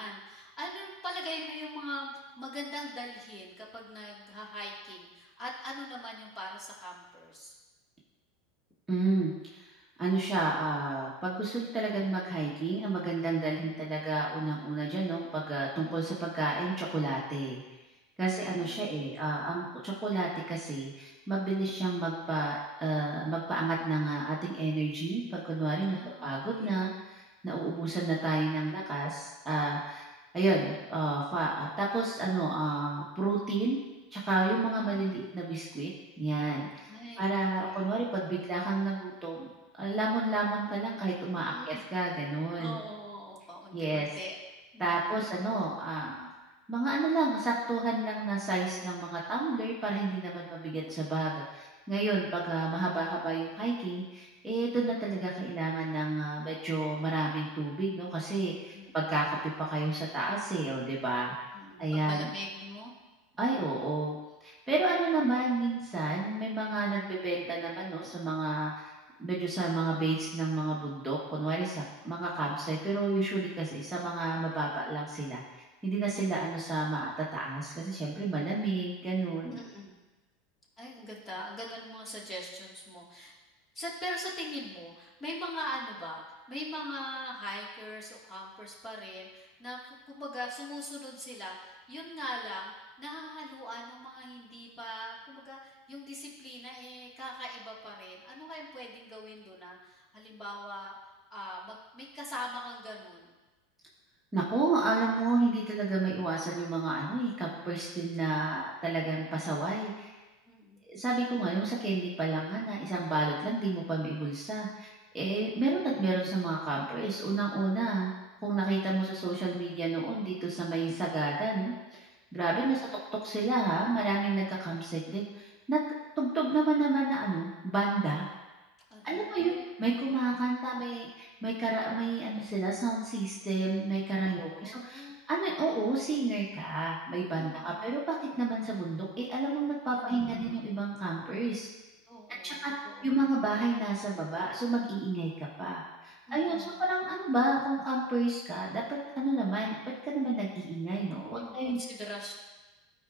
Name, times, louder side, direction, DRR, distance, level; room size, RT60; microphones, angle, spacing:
voice 1, 0.0-2.1 2.4-7.6 13.6-13.9 25.8-26.9 27.6-27.8 34.7-35.0 36.9-37.8 41.4-41.8 42.6-44.4 44.7-45.3 58.7-59.3 61.5-62.9 79.5-79.9 80.8-83.3 83.7-92.7 93.0-100.9 101.3-103.3 110.5-110.8 122.6-122.9 128.9-129.6 134.2-135.2 137.4-137.9 140.0-140.6 142.1-143.2 146.3-146.8 151.3-152.3, equal, 20° left, -4 dB, 2.0 m, -42 dB
voice 2, 8.9-9.3 9.6-9.7 10.0-17.6 18.2-30.0 30.3-33.8 34.1-35.9 36.2-36.9 37.2-39.5 39.8-42.8 43.7-44.1 44.8-46.3 46.7-61.3 61.8-62.3 63.4-64.2 64.4-68.9 69.2-75.4 75.8-79.6 104.3-110.1 110.9-118.1 118.4-121.7 122.3-122.9 123.2-128.2 129.0-129.5 129.8-141.7 142.4-142.7 143.0-151.8, right 3 dB, 10° right, -6 dB, 1.4 m, -31 dB
13.0 x 4.8 x 2.5 m, 1.1 s
supercardioid pair, 125°, 0 cm